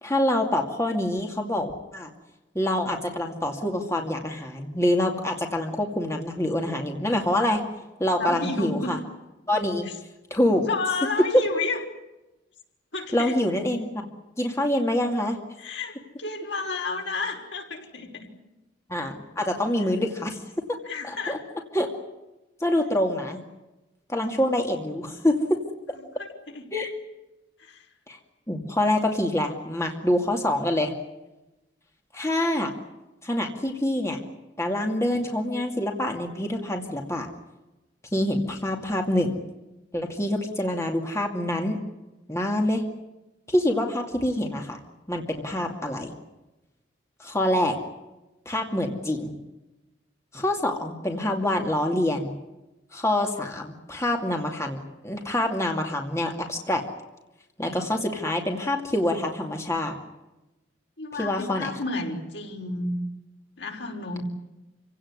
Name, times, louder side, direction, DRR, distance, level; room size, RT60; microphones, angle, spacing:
voice 1, 0.0-2.1 2.5-7.6 8.0-9.0 9.5-9.9 10.3-10.6 11.3-11.4 13.1-14.1 14.4-15.4 18.9-20.4 21.0-21.4 21.7-21.9 22.6-23.4 24.1-25.6 26.7-26.9 28.1-28.2 28.5-30.9 32.1-32.7 33.2-34.2 34.6-37.3 38.1-39.4 39.9-41.8 42.3-42.8 43.5-44.8 45.1-46.1 47.2-47.8 48.5-49.3 50.3-52.3 52.9-56.8 57.6-60.0 61.2-61.7, left 1 dB, 15° left, 2 dB, 2.4 m, -26 dB
voice 2, 8.2-8.9 9.9-10.0 10.7-11.8 12.9-13.4 15.6-18.3 20.9-21.4 26.2-26.7 27.6-27.9 61.0-63.0 63.6-64.2, left 3 dB, 75° left, 2 dB, 5.3 m, -31 dB
28.0 x 17.5 x 9.7 m, 1.0 s
head